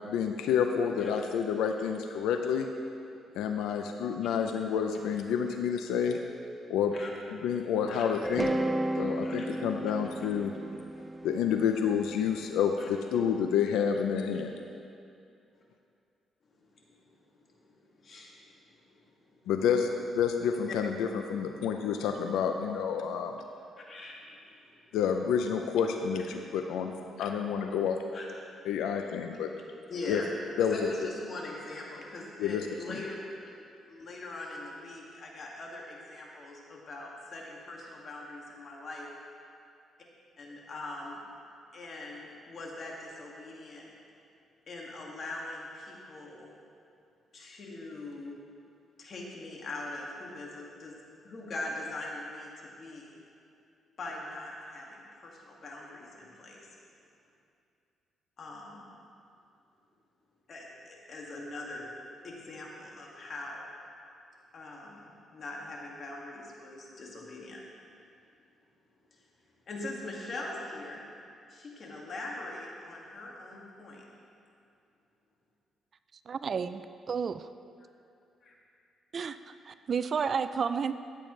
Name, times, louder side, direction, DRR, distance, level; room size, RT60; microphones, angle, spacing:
voice 1, 0.1-2.7 3.4-6.2 6.7-6.9 7.3-8.5 9.0-10.5 11.2-14.5 19.5-19.8 20.1-23.4 24.9-26.9 27.2-28.0 28.6-29.5 30.1-30.2 30.6-30.9 32.4-33.0, left 7 dB, 90° left, 5 dB, 0.5 m, -29 dB
sound 1, 8.2-12.4, right 1 dB, 15° right, 0.7 m, -33 dB
voice 2, 17.6-18.3 19.1-19.2 23.8-24.8 27.2-27.3 28.1-28.3 29.9-30.3 30.6-33.2 33.4-33.6 33.9-39.1 40.4-41.2 41.7-43.8 44.7-46.5 47.3-48.4 49.0-50.9 51.2-53.1 54.0-56.7 58.4-58.9 60.5-61.9 62.2-63.7 64.5-67.6 69.7-71.0 71.5-74.0 78.4-78.5, left 2 dB, 50° left, -2 dB, 2.0 m, -42 dB
voice 3, 76.3-76.8 77.1-77.5 79.1-80.9, right 6 dB, 45° right, 12 dB, 0.4 m, -31 dB
14.0 x 8.7 x 3.2 m, 2.5 s
cardioid pair, 90°, 0 cm